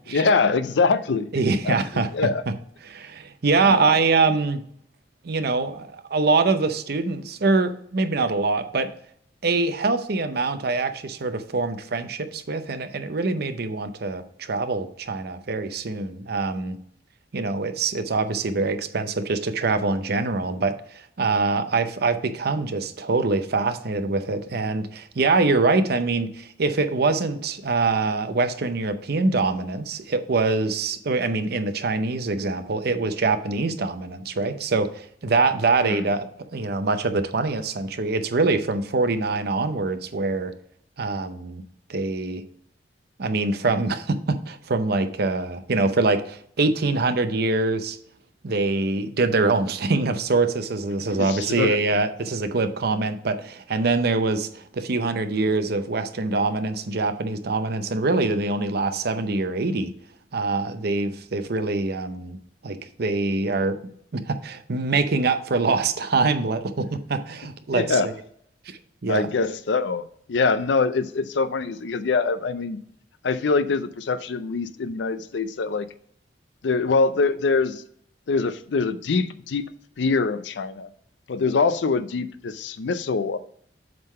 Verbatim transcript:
Yeah, exactly. Yeah. Yeah. Yeah, I um, you know, a lot of the students, or maybe not a lot, but a healthy amount I actually sort of formed friendships with, and it- and it really made me want to travel China very soon. Um, you know, it's it's obviously very expensive just to travel in general, but uh, I've I've become just totally fascinated with it. And yeah, you're right. I mean, if it wasn't uh, Western European dominance, it was, I mean, in the Chinese example, it was Japanese dominance, right? So that that ate up, you know, much of the twentieth century. It's really from forty-nine onwards where um, they, I mean, from from like uh, you know, for like eighteen hundred years, they did their own thing of sorts. This is this is obviously Sure. a uh, this is a glib comment, but and then there was the few hundred years of Western dominance and Japanese dominance, and really the only last seventy or eighty, uh, they've they've really um, like they are making up for lost time. Let let's Yeah, say, I yeah. guess so. Yeah, no, it's it's so funny because yeah, I, I mean, I feel like there's a perception, at least in the United States, that like there, well, there there's there's a there's a deep deep fear of China, but there's also a deep dismissal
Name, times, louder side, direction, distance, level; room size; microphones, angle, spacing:
voice 1, 0.1-2.4 3.6-3.9 35.9-36.1 51.1-51.8 67.7-68.1 69.1-72.8 73.2-75.9 76.6-77.8 78.3-79.7 80.0-80.9 81.3-83.4, left 4 dB, 75° left, 0.5 m, -24 dB
voice 2, 1.3-2.5 2.8-4.6 5.2-8.9 9.4-16.8 17.3-40.5 41.0-41.6 41.9-42.4 43.2-48.0 48.4-59.9 60.3-62.4 62.6-63.8 64.1-68.1 68.7-69.3, right 3 dB, 60° right, 0.7 m, -24 dB
7.7 x 3.8 x 5.4 m
head